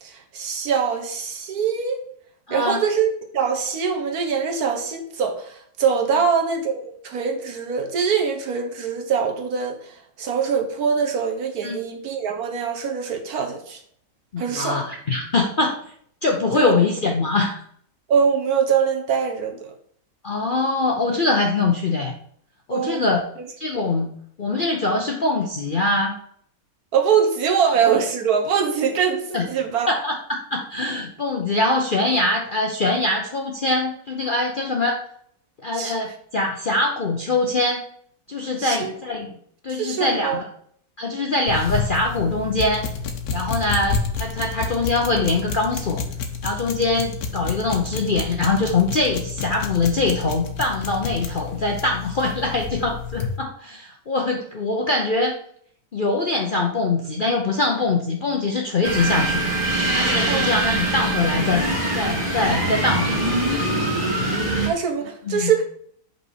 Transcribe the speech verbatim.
小溪，然后就啊，是小溪，我们就沿着小溪走，走到那种垂直接近于垂直角度的小水坡的时候，你就眼睛一闭，然后那样顺着水跳下去，很爽。啊，这不会有危险吗？呃，我没有教练带着的。哦哦，这个还挺有趣的哎。哦，这嗯，个这个我们我们这里主要是蹦极啊，呃，蹦极我没有试过，蹦极更刺激吧？蹦极，然后悬崖呃悬崖秋千，就那个哎叫什么呃呃峡峡谷秋千，就是在在对，就是是什么？在两个呃就是在两个峡谷中间，然后呢它它它中间会连一个钢索，然后中间搞一个那种支点，然后就从这峡谷的这一头荡到那一头，再荡回来这样子。我我感觉有点像蹦极，但又不像蹦极，蹦极是垂直下去。它这个就这样让你荡回来，再再再再荡回来。它什么？就是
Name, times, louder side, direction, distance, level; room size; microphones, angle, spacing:
voice 1, 0.0-2.0 2.5-13.8 14.4-14.8 16.5-16.8 18.1-19.7 22.7-23.1 26.9-29.9 35.7-35.9 38.6-38.9 39.7-40.4 60.3-60.5 64.7-65.6, right 6 dB, 60° right, 1.5 m, -23 dB
voice 2, 2.5-2.8 11.6-11.8 14.3-15.7 16.2-17.6 20.2-22.1 22.7-23.2 23.6-24.1 24.4-26.2 27.6-27.8 29.3-29.4 29.9-35.0 35.6-37.8 38.3-39.3 39.6-40.4 41.0-42.9 43.3-46.0 46.4-55.4 55.9-59.5 59.9-61.6 61.9-63.4 65.3-65.5, left 2 dB, 50° left, 0.6 m, -23 dB
sound 1, 41.5-53.4, left 5 dB, 65° left, 1.3 m, -30 dB
sound 2, 58.8-64.7, right 1 dB, 25° right, 1.7 m, -23 dB
5.5 x 4.3 x 5.5 m
omnidirectional pair, 1.8 m